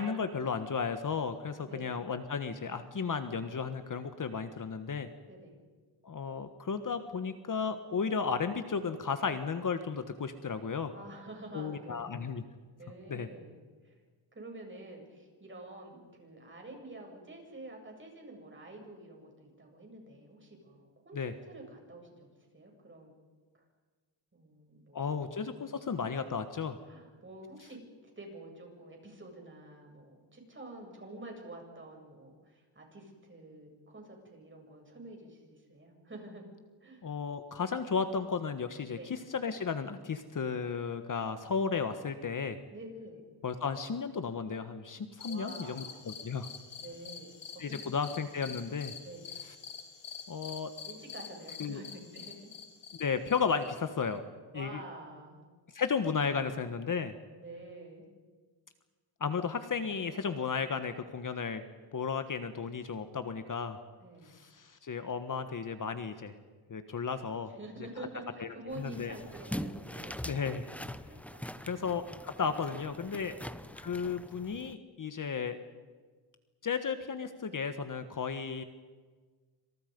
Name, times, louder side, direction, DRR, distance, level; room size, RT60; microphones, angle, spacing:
voice 1, 0.0-5.1 6.0-10.9 11.5-12.4 13.1-13.3 21.1-21.3 24.9-26.8 37.0-42.6 43.4-46.5 47.6-48.9 49.5-49.6 50.3-50.7 51.6-51.8 53.0-54.2 54.5-54.8 55.7-57.1 59.2-61.6 61.9-63.8 64.2-66.3 66.7-67.5 68.4-68.5 68.8-69.1 70.2-70.7 71.7-73.3 73.8-75.6 76.6-78.6, left 5 dB, 40° left, 9 dB, 1.5 m, -34 dB
voice 2, 1.6-1.9 5.3-5.6 10.9-12.4 12.8-13.6 13.8-13.9 14.3-23.1 24.3-25.1 25.5-25.7 26.9-36.5 36.8-37.1 39.0-39.1 42.7-43.2 45.3-46.1 46.8-47.4 47.6-48.2 49.0-49.3 50.8-52.5 54.5-55.4 57.4-58.1 64.0-64.3 67.5-70.2 71.3-71.8 73.3-73.5, right 2 dB, 25° right, 1 dB, 7.8 m, -48 dB
sound 1, 45.2-54.2, left 7 dB, 60° left, 3.1 m, -47 dB
sound 2, 68.7-74.7, equal, 5° left, 0.8 m, -43 dB
27.0 x 26.5 x 5.4 m, 1.4 s
cardioid pair, 110°, 47 cm